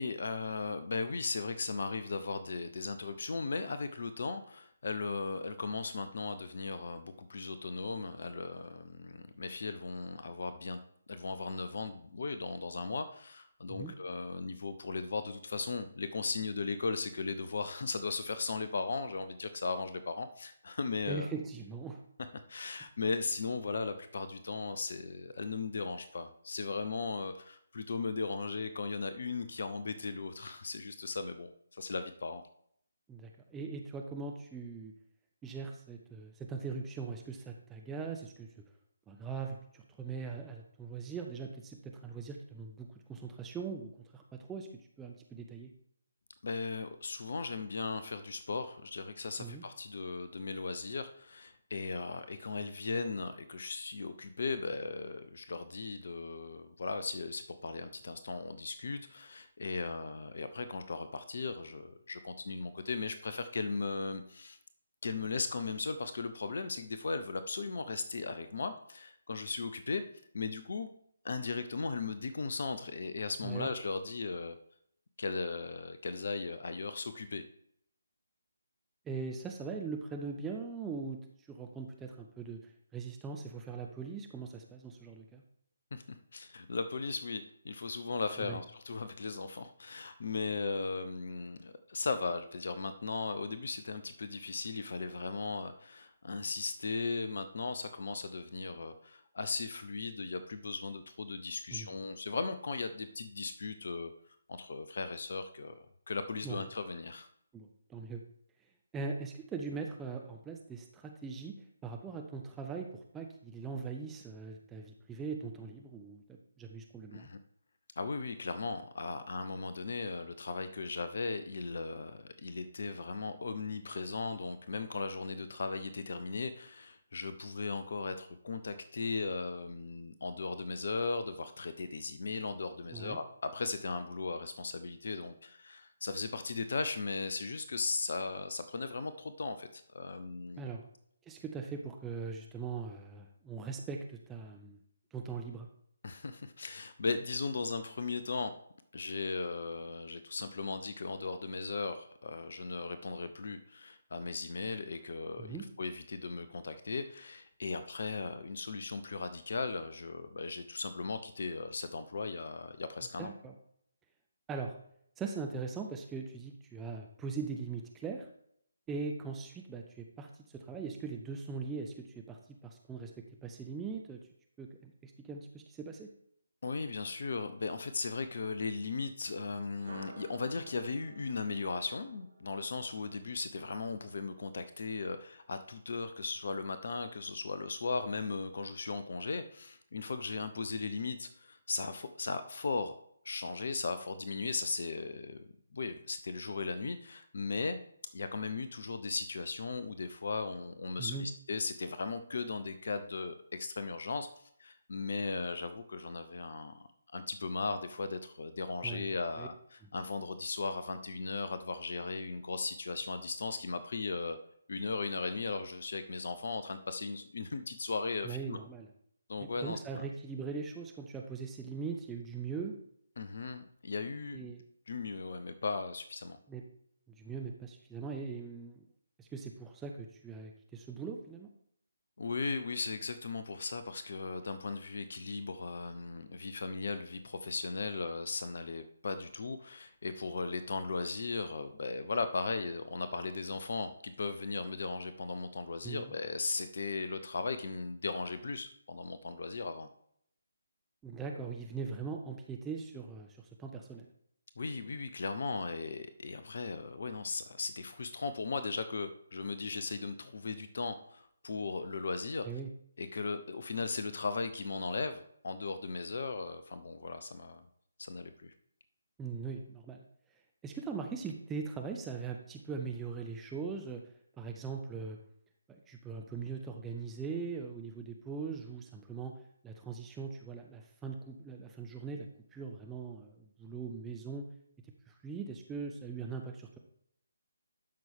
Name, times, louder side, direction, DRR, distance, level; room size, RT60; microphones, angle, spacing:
voice 1, 0.0-10.8 11.1-21.3 22.5-32.4 46.4-64.6 65.0-70.0 70.3-70.9 71.2-74.6 75.2-77.4 85.9-86.0 86.3-104.1 104.5-105.8 106.1-107.3 117.1-117.4 118.0-140.6 146.0-148.5 148.9-163.3 176.6-192.9 193.2-197.8 198.1-206.8 207.1-214.4 214.7-218.6 219.3-220.1 223.2-224.5 224.9-226.4 232.2-249.9 254.6-262.5 263.0-267.7 268.0-268.5, left 4 dB, 50° left, 11 dB, 0.7 m, -37 dB
voice 2, 21.1-22.0 33.1-34.9 35.4-38.6 39.1-44.7 45.0-45.7 49.4-49.6 73.4-73.7 79.1-81.2 81.5-85.4 88.4-88.6 101.7-101.9 106.4-106.6 107.5-108.2 108.9-111.5 111.8-116.2 116.6-117.3 132.9-133.2 140.6-140.8 141.3-144.8 145.1-145.7 155.4-155.6 163.2-163.5 164.5-164.8 165.2-168.3 168.9-174.2 174.6-176.1 201.0-201.3 208.8-209.1 209.4-209.5 218.2-218.9 219.4-222.7 224.3-224.6 226.5-226.6 227.2-228.9 229.2-231.5 245.8-246.1 251.0-254.1 262.4-262.7 269.2-270.0 270.6-274.0 274.4-275.2 275.7-279.4 279.6-284.5 285.1-286.8, right 5 dB, 10° right, 2 dB, 0.7 m, -41 dB
sound 1, 179.7-183.6, right 3 dB, 50° right, 2.4 m, -53 dB
12.0 x 6.1 x 3.6 m, 0.67 s
figure-of-eight pair, 145°, 0 cm